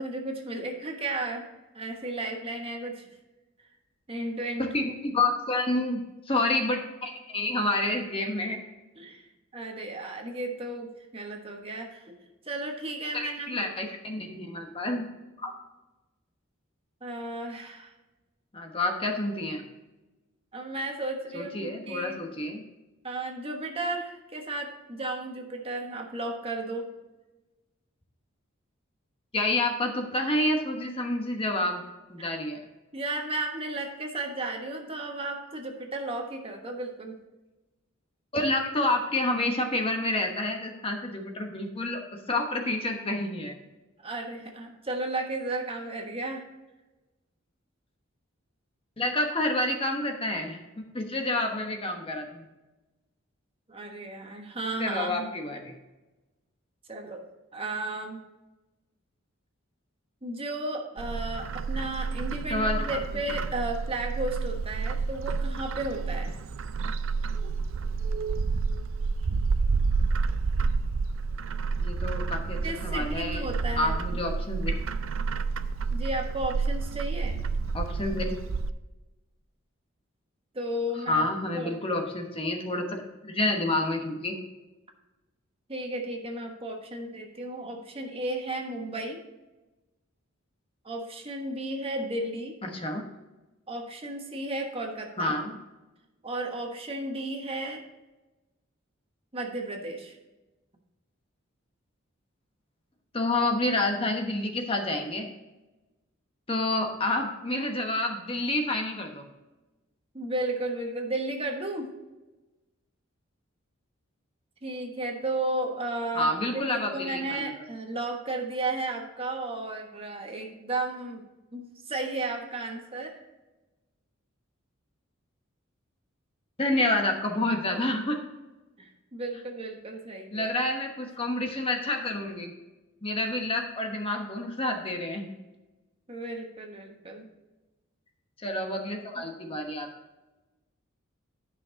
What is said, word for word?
मुझे कुछ मिलेगा क्या? ऐसी लाइफ लाइन है कुछ? हिंट तो hint. Fifty option, sorry but नहीं हमारे इस गेम में। अरे यार ये तो गलत हो गया। चलो ठीक है, मैं ना लाइफ लाइन नहीं है हमारे पास। अह, हाँ तो आप क्या चुनती हैं? अब मैं सोच रही हूँ सोचिए, थोड़ा कि सोचिए। अह, जुपिटर के साथ जाऊं। जुपिटर आप लॉक कर दो। क्या ये आपका तुक्का है या सोची समझी जवाबदारी है? यार मैं अपने लक के साथ जा रही हूँ, तो अब आप तो जुपिटर लॉक ही कर दो बिल्कुल। तो लक तो आपके हमेशा फेवर में रहता है, तो इस स्थान से जुपिटर बिल्कुल सौ प्रतिशत सही है। अरे यार, चलो लक इस बार काम कर गया। लक आपका हर बारी काम करता है। पिछले जवाब में भी काम करा था। अरे यार, हाँ चलो अब हाँ। आपकी बारी। चलो आ, जो अ, अपना सवाल इंडिपेंडेंस डे पे फ्लैग होस्ट होता है, तो वो कहाँ पे होता है? ये तो काफी अच्छा किस सवाल सिटी है। में होता है? आप मुझे ऑप्शन दे। जी आपको ऑप्शंस चाहिए? ऑप्शन दे। तो मैं हाँ हमें आपको बिल्कुल ऑप्शन चाहिए, थोड़ा सा कंफ्यूजन है दिमाग में क्योंकि। ठीक है ठीक है, मैं आपको ऑप्शन देती हूँ। ऑप्शन ए है मुंबई। ऑप्शन बी है दिल्ली। अच्छा। ऑप्शन सी है कोलकाता। हाँ। और ऑप्शन डी है मध्य प्रदेश। तो हम अपनी राजधानी दिल्ली के साथ जाएंगे। तो आप मेरा जवाब दिल्ली फाइनल कर दो। बिल्कुल बिल्कुल, दिल्ली कर दूं? ठीक है, तो अ, हाँ बिल्कुल, दिल्ली आप अब को दिल्ली फाइनल कर मैंने लॉक कर दिया है आपका, और अ, एकदम सही है आपका आंसर। दो। धन्यवाद आपका बहुत ज्यादा। बिल्कुल बिल्कुल सही लग किया। रहा है मैं कुछ कंपटीशन में अच्छा करूंगी। मेरा भी लक और दिमाग दोनों साथ दे रहे हैं। बिल्कुल बिल्कुल। चलो अब अगले सवाल की बारी आप।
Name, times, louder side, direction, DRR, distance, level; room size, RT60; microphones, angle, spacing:
voice 1, 0.0-1.5 1.7-3.1 4.1-4.7 9.0-9.3 9.5-12.2 12.4-13.7 17.0-17.9 20.5-22.2 23.0-26.9 32.9-37.1 44.0-46.4 53.7-55.3 56.9-57.2 57.5-58.2 60.2-66.3 72.6-74.0 75.9-77.4 80.5-81.3 81.5-81.7 85.7-89.2 90.8-92.6 93.7-95.4 96.2-97.8 99.3-100.2 110.1-111.9 114.6-121.2 121.5-123.2 128.8-130.5 136.1-137.2, right 2 dB, 30° right, 2 dB, 1.2 m, -34 dB
voice 2, 4.6-6.0 6.3-8.6 13.1-15.1 15.4-15.5 18.5-19.6 21.3-22.6 29.3-31.8 32.1-32.6 38.3-42.0 42.3-43.5 49.0-52.5 54.8-55.7 62.5-63.0 71.8-73.4 73.8-74.7 77.7-78.3 81.1-83.0 83.3-84.4 92.6-93.0 95.2-95.6 103.1-105.3 106.5-109.2 116.1-117.5 126.6-128.2 130.3-132.5 133.0-135.3 138.4-139.9, left 2 dB, 25° left, 3 dB, 1.1 m, -29 dB
Bird, 61.0-78.7, right 4 dB, 75° right, 0.5 m, -29 dB
10.5 x 6.0 x 3.9 m, 1.1 s
head